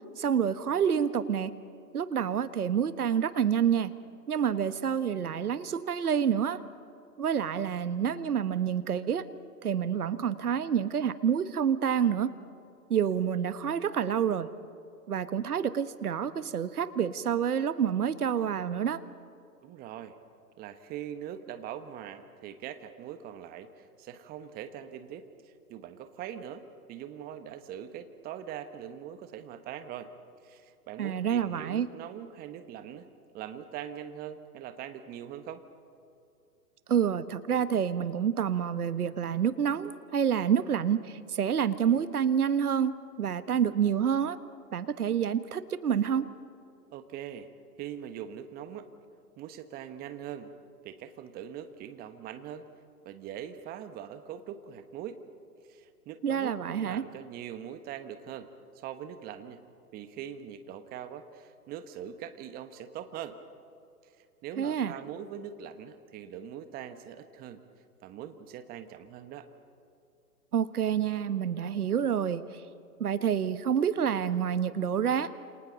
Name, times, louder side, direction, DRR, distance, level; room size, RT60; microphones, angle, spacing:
voice 1, 0.2-1.5 1.9-3.9 4.3-6.6 7.2-9.2 9.6-12.3 12.9-14.5 15.1-19.0 31.0-31.9 36.9-44.4 44.7-46.3 56.2-57.0 64.6-64.9 70.5-72.5 73.0-75.3, right 8 dB, 70° right, 13 dB, 1.3 m, -28 dB
voice 2, 19.6-20.2 20.6-30.1 30.4-33.1 33.3-35.6 46.9-47.5 47.8-48.9 49.4-50.5 50.8-52.7 53.0-55.2 55.7-58.5 58.7-59.6 59.9-63.4 64.4-67.6 68.0-69.5, right 9 dB, 20° right, 10 dB, 1.2 m, -42 dB
30.0 x 28.0 x 4.0 m, 2.6 s
figure-of-eight pair, 125°, 47 cm